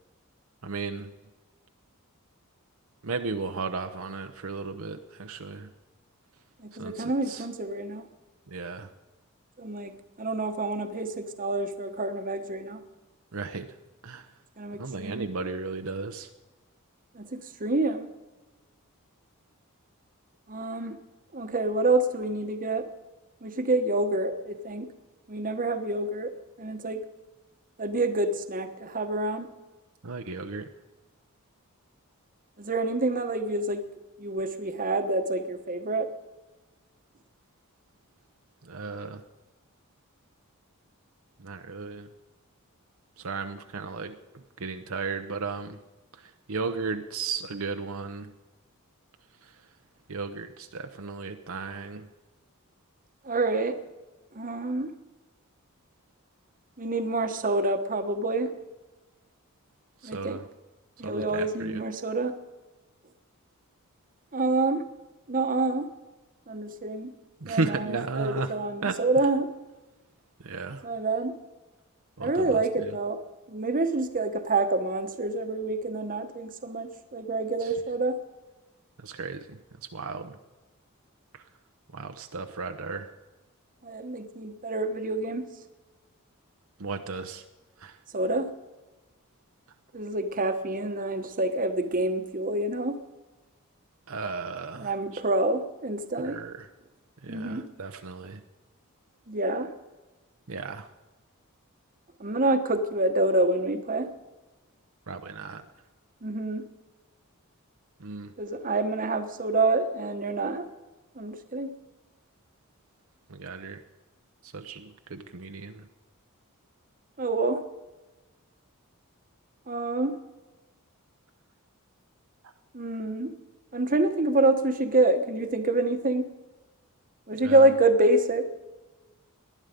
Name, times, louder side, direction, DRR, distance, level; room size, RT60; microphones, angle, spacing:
voice 1, 0.6-1.1 3.0-5.7 6.8-7.5 8.5-8.9 13.3-13.7 14.0-14.3 14.8-16.3 30.0-30.7 38.6-39.2 41.4-42.1 43.2-45.8 46.2-48.3 49.4-49.5 50.1-52.1 60.0-60.5 61.0-61.8 67.4-68.5 68.8-69.0 70.4-70.9 72.2-73.0 77.6-77.7 79.0-79.6 79.9-80.4 81.9-83.1 86.8-87.4 87.8-88.0 94.1-95.2 96.2-96.7 97.2-98.4 100.5-100.9 105.1-105.6 108.0-108.3 113.3-113.8 114.4-115.9 127.4-127.7, right 4 dB, 65° right, 6 dB, 0.8 m, -35 dB
voice 2, 6.6-8.1 9.6-12.8 14.6-15.3 17.1-18.1 20.5-21.0 21.3-22.9 23.4-24.9 25.3-26.3 26.6-27.0 27.8-29.5 32.6-33.8 34.2-36.1 53.2-53.7 54.3-54.9 56.8-58.5 60.0-60.4 61.0-62.3 64.3-64.8 65.3-65.9 66.5-67.1 67.5-69.5 70.8-71.3 72.2-73.2 73.5-78.2 83.8-85.4 88.1-88.5 89.9-93.0 94.8-96.4 97.3-97.7 99.3-99.7 102.2-104.1 106.2-106.6 108.4-110.7 111.2-111.7 117.2-117.6 119.7-120.2 122.7-123.3 123.7-126.3 127.3-128.4, right 2 dB, 40° right, 8 dB, 1.1 m, -27 dB
19.0 x 11.5 x 5.2 m, 1.2 s
head